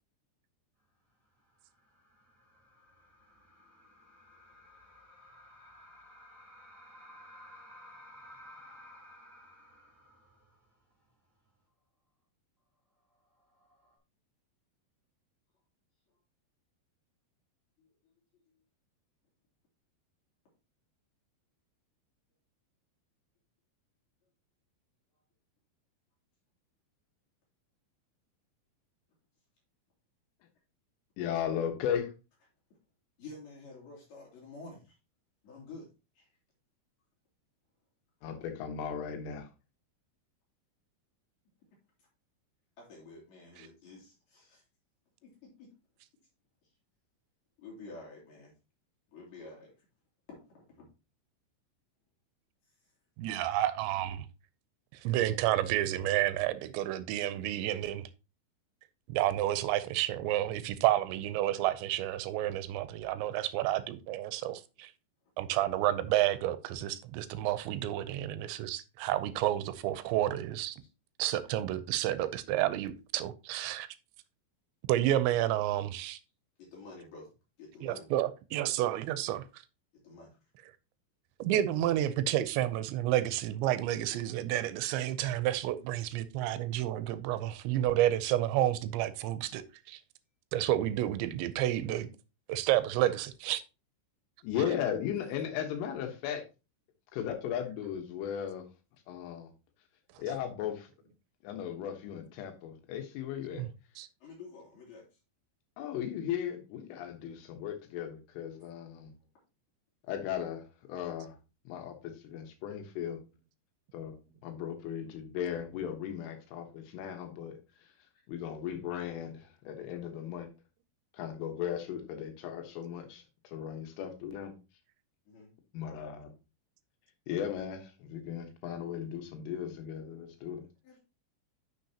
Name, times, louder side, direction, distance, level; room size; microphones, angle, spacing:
sound 1, 1.3-10.9 11.2-11.3 13.4-14.0, left 1 dB, 5° right, 2.6 m, -55 dB
voice 1, 17.8-18.1 33.2-35.0 35.4-35.9 36.2-36.3 42.8-44.6 45.2-45.7 47.6-48.5 49.1-49.9 50.5-50.9 52.6-52.9 76.6-77.3 77.6-78.1 80.0-80.4 84.1-84.2 94.4-94.6 104.2-105.2 125.3-125.5 130.8-131.0, left 3 dB, 55° left, 4.4 m, -50 dB
voice 2, 31.2-32.1 38.2-39.5 94.4-96.4 97.1-98.7 99.1-99.5 100.2-100.9 101.4-103.7 105.8-109.1 110.1-111.4 111.7-113.2 113.9-114.2 114.4-117.6 118.3-120.5 121.1-124.5 125.7-126.3 127.3-130.7, left 9 dB, 85° left, 3.7 m, -36 dB
voice 3, 53.2-54.3 55.0-58.0 59.1-64.9 65.4-70.8 71.2-73.9 74.9-76.2 77.8-79.4 81.4-90.0 90.5-92.1 92.5-93.6 103.6-103.7 104.0-104.1, right 13 dB, 80° right, 2.7 m, -30 dB
10.0 x 6.6 x 2.8 m
omnidirectional pair, 5.6 m